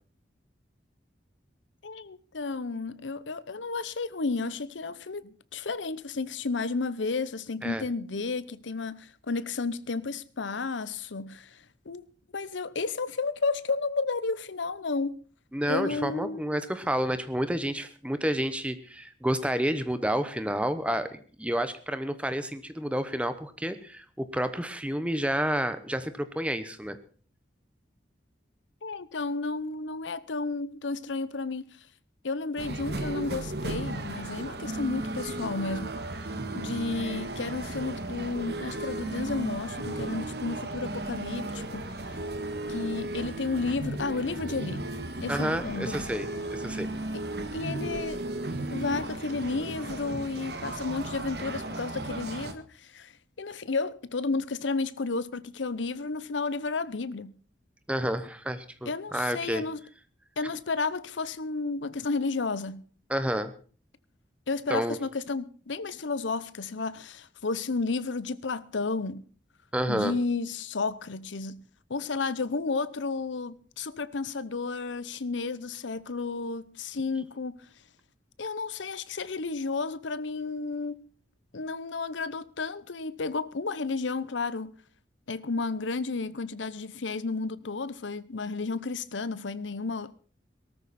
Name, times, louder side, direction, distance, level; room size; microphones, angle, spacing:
voice 1, 1.8-12.0 12.3-15.2 15.7-16.6 28.8-31.7 32.2-36.0 36.5-41.9 42.7-44.8 45.2-46.0 47.1-47.2 47.5-48.2 48.7-53.1 53.4-57.3 58.9-59.8 60.4-62.8 64.5-69.2 69.9-71.6 71.9-77.6 78.4-81.0 81.5-84.7 85.3-90.1, left 3 dB, 90° left, 0.8 m, -32 dB
voice 2, 15.5-27.0 45.3-46.9 57.9-59.6 63.1-63.5 64.7-65.0 69.7-70.2, equal, 5° right, 0.9 m, -30 dB
sound 1, 32.6-52.5, right 2 dB, 60° right, 1.5 m, -35 dB
18.5 x 13.5 x 4.3 m
head